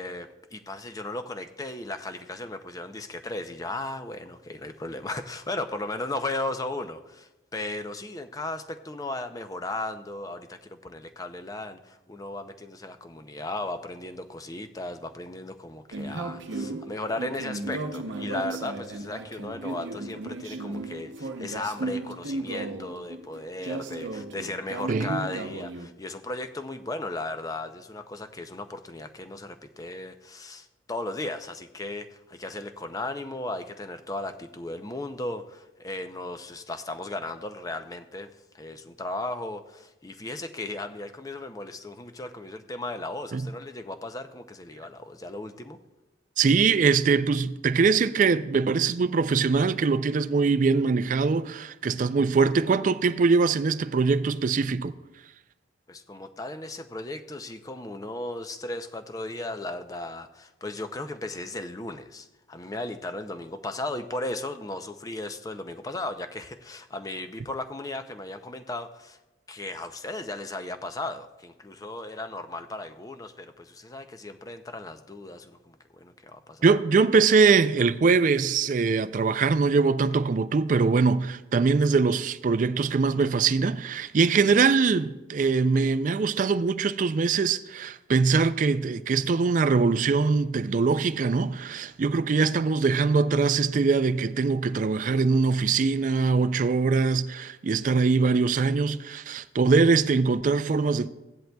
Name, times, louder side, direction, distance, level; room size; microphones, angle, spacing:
voice 1, 0.0-45.8 55.9-69.2 69.5-77.1, left 2 dB, 20° left, 0.5 m, -36 dB
sound 1, 15.9-25.9, right 2 dB, 75° right, 0.7 m, -35 dB
voice 2, 46.4-54.9 76.6-101.1, right 4 dB, 45° right, 0.3 m, -22 dB
15.5 x 10.5 x 2.3 m
head